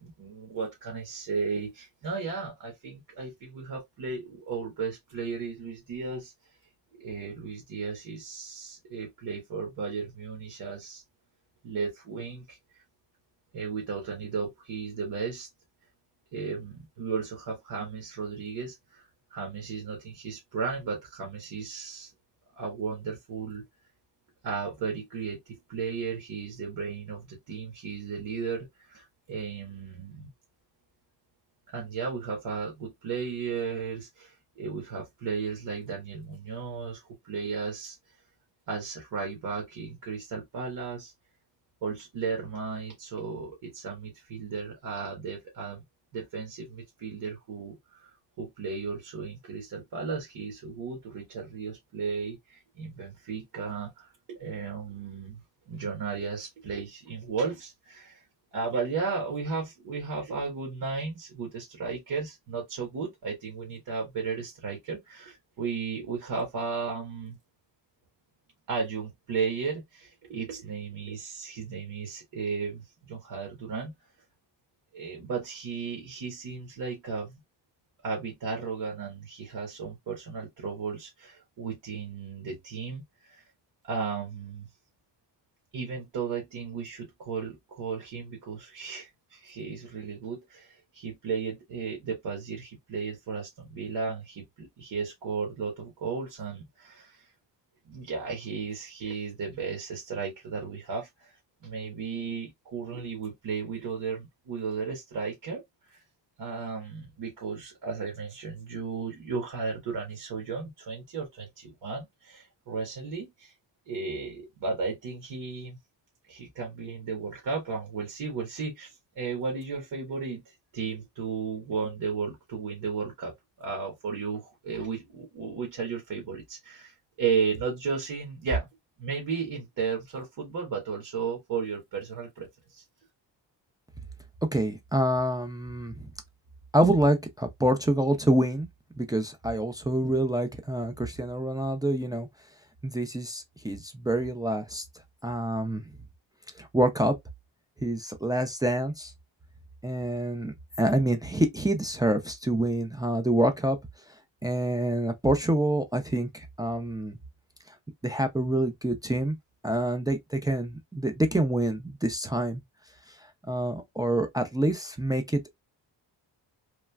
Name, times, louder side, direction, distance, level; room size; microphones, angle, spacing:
voice 1, 0.0-6.3 6.9-11.0 11.6-12.6 13.5-15.5 16.3-22.1 22.6-23.6 24.4-30.3 31.7-38.0 38.7-41.1 41.8-45.8 46.1-55.4 55.7-58.2 58.5-67.4 68.7-73.9 74.9-77.4 78.0-83.4 83.8-84.7 85.7-97.3 97.8-101.4 101.6-105.6 105.9-106.0 106.4-113.5 113.9-115.8 116.3-128.7 129.0-132.8, right 5 dB, 65° right, 1.3 m, -34 dB
voice 2, 134.5-135.9 136.7-138.7 139.0-142.3 142.8-144.8 145.2-145.8 146.6-147.1 147.8-149.1 149.8-153.8 154.4-157.2 158.0-159.4 159.6-162.6 163.5-165.5, right 1 dB, 10° right, 0.4 m, -27 dB
3.1 x 2.4 x 2.2 m
cardioid pair, 125°, 44 cm